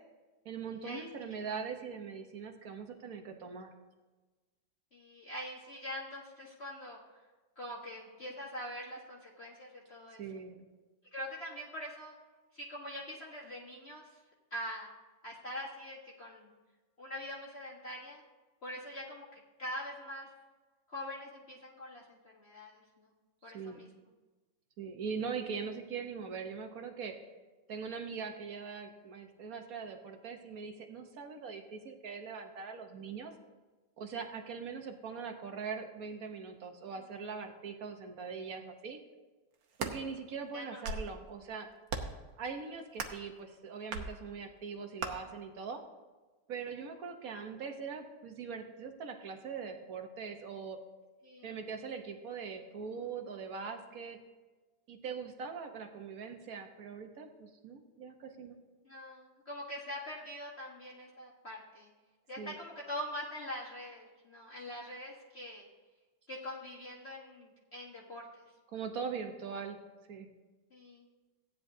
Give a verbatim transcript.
El montón de Ahí sí. enfermedades y de medicinas que vamos a tener que tomar. Y ahí sí ya entonces es cuando como que empiezas a ver las consecuencias de todo eso. Sí. Y creo que también por eso, sí, como ya empiezan desde niños a a estar así de que con una vida muy sedentaria, por eso ya como que cada vez más jóvenes empiezan con las enfermedades, ¿no? Por eso Sí, mismo. sí, y no, y que ya no se quiere ni mover. Yo me acuerdo que tengo una amiga que ella da maes es maestra de deportes y me dice: "No sabes lo difícil que es levantar a los niños, o sea, a que al menos se pongan a correr veinte minutos, o a hacer lagartijas, o sentadillas, o así, porque ni siquiera Ya pueden no. hacerlo". O sea, hay niños que sí, pues, obviamente son muy activos y lo hacen y todo, pero yo me acuerdo que antes era, pues, divertido hasta la clase de deportes, o te Sí. metías al equipo de fut o de básquet y te gustaba la convivencia, pero ahorita, pues no, ya casi no. No, como que se ha perdido también esa parte. Ya está Sí. como que todo más en las redes, ¿no? En las redes que que conviviendo en en deportes. Como todo virtual, sí. Sí.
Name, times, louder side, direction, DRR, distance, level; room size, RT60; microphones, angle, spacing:
voice 1, 0.4-3.7 10.2-10.6 23.4-23.8 24.8-27.1 27.7-33.3 34.0-39.0 39.8-41.7 42.4-45.8 46.5-50.8 51.4-54.2 54.9-58.6 62.4-62.6 68.7-69.8 70.1-70.3, right 5 dB, 55° right, 5 dB, 1.3 m, -41 dB
voice 2, 4.9-7.2 7.6-10.2 11.1-12.1 12.5-14.2 14.5-14.9 15.2-16.5 17.0-18.2 18.6-20.3 20.9-23.1 23.4-23.9 36.8-37.0 40.5-40.8 51.2-51.5 58.8-61.9 62.3-65.6 66.3-68.3 70.7-71.1, equal, 35° left, -5 dB, 1.5 m, -44 dB
sound 1, 39.5-40.0 40.6-41.1 41.9-42.2 42.9-43.3 43.9-44.1 45.0-45.1, right 4 dB, 80° right, 1.7 m, -37 dB
16.0 x 10.0 x 2.7 m, 1.3 s
omnidirectional pair, 2.0 m